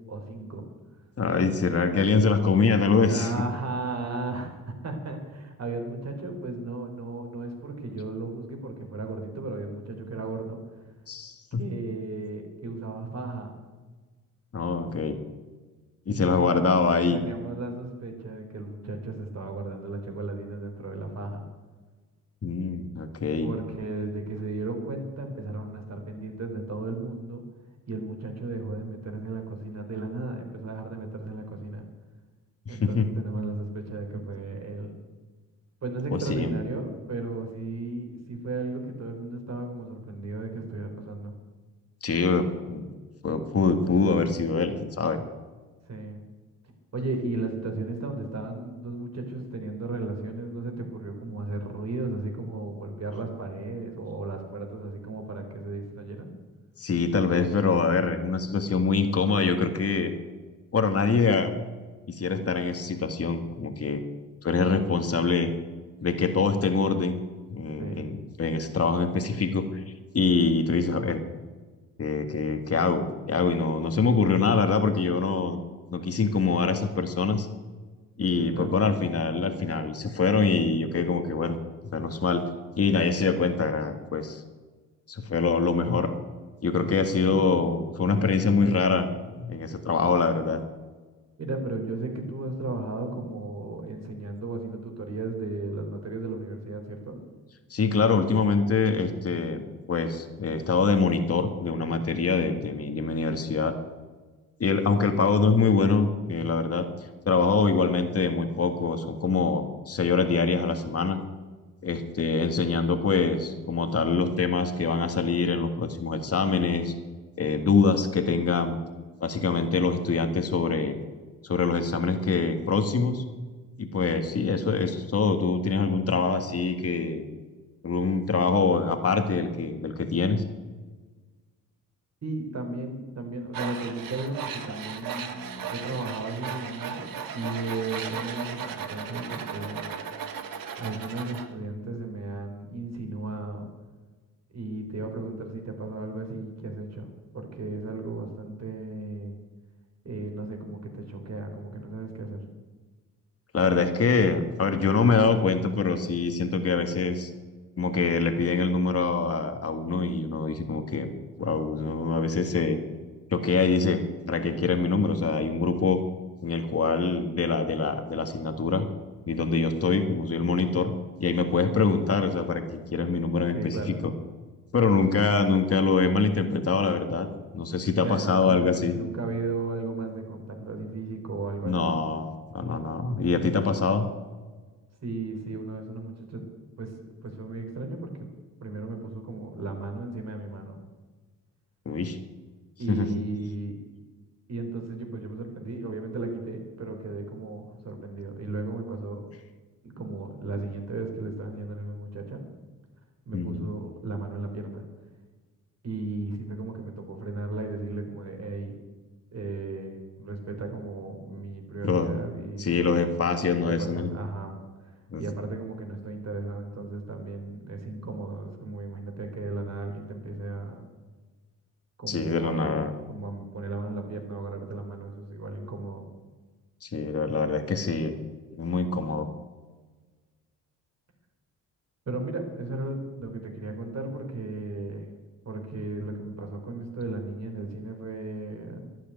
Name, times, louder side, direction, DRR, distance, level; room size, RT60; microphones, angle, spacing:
voice 1, 0.1-0.6 3.1-10.8 11.6-13.6 16.1-16.7 17.1-21.4 23.4-27.4 27.9-31.8 32.7-34.9 35.8-41.3 45.9-46.2 46.9-56.3 67.8-68.0 78.4-78.8 91.4-97.2 132.2-139.9 140.8-143.7 144.5-149.4 150.0-152.4 173.5-174.0 178.0-181.9 185.0-186.5 186.8-186.9 187.2-188.3 188.6-190.8 192.8-193.8 194.5-199.3 199.8-202.4 203.3-204.9 205.8-208.7 209.3-213.0 213.5-220.8 222.0-222.8 223.1-226.1 232.1-235.1 235.5-238.9, right 3 dB, 50° right, 4 dB, 3.9 m, -35 dB
voice 2, 1.2-3.3 11.1-11.4 14.5-15.2 16.1-17.2 22.4-23.5 32.7-33.1 36.1-36.6 42.0-42.8 43.2-45.2 56.8-60.1 60.7-61.5 62.1-64.0 64.4-65.5 66.0-67.2 67.5-69.8 70.1-71.2 72.0-75.6 75.9-77.5 78.2-81.6 81.9-82.4 82.8-84.4 85.1-86.1 86.6-90.6 97.7-103.7 104.6-106.9 107.3-111.2 111.8-116.9 117.4-118.8 119.2-121.0 121.4-123.2 123.8-127.3 127.8-130.4 153.5-157.3 157.8-161.1 161.4-162.8 163.3-166.0 166.4-168.9 169.3-170.9 171.2-174.1 174.7-177.3 177.5-178.9 181.6-184.1 191.9-192.2 192.9-193.1 203.3-203.7 211.8-212.2 212.6-214.1 215.1-215.2 222.1-222.9 226.8-228.2 228.6-229.3, left 4 dB, 45° left, 7 dB, 1.8 m, -24 dB
Tools, 133.5-141.5, right 7 dB, 70° right, 1.5 m, -36 dB
12.0 x 10.0 x 9.4 m, 1.3 s
cardioid pair, 70°, 35 cm